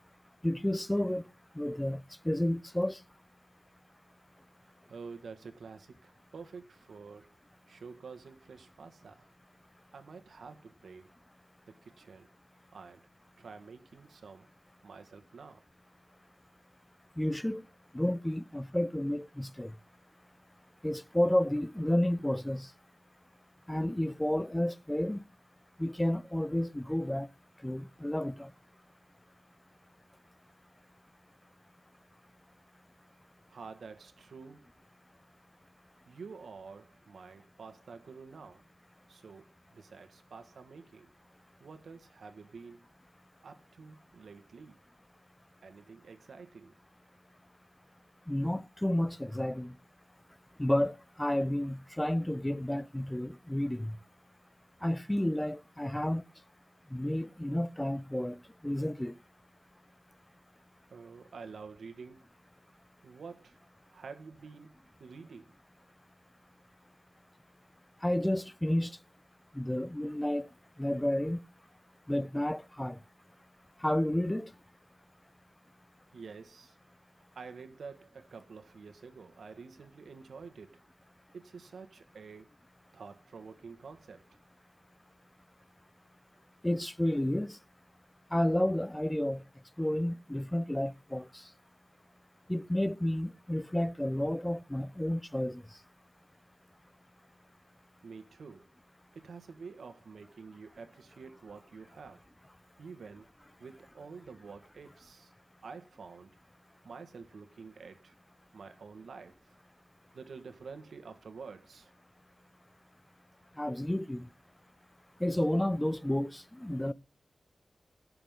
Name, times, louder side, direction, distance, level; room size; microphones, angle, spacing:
voice 1, 0.4-1.3 1.6-3.0 17.2-17.6 17.9-19.7 20.8-22.7 23.7-25.2 25.8-27.3 27.6-28.5 48.3-49.7 50.6-54.0 54.8-56.2 56.9-58.4 58.6-59.1 68.0-69.0 69.5-70.5 70.8-71.4 72.1-73.0 73.8-74.5 86.6-87.6 88.3-89.4 89.8-91.4 92.5-95.6 113.6-114.3 115.2-116.9, left 1 dB, 10° left, 0.6 m, -31 dB
voice 2, 4.6-7.3 7.7-9.3 9.9-11.1 11.7-12.3 12.7-13.0 13.4-14.5 14.8-15.6 33.5-34.8 36.0-38.7 39.1-41.1 41.6-42.9 43.4-44.8 45.6-46.7 60.9-62.3 63.0-63.6 63.9-65.5 76.1-76.8 77.3-80.8 81.3-82.5 82.9-84.4 98.0-98.7 99.1-102.2 102.8-103.3 103.6-105.3 105.6-106.4 106.8-108.2 108.5-109.6 110.1-111.9, right 5 dB, 90° right, 1.7 m, -49 dB
17.5 x 6.8 x 3.7 m
wide cardioid pair, 130°, 0 cm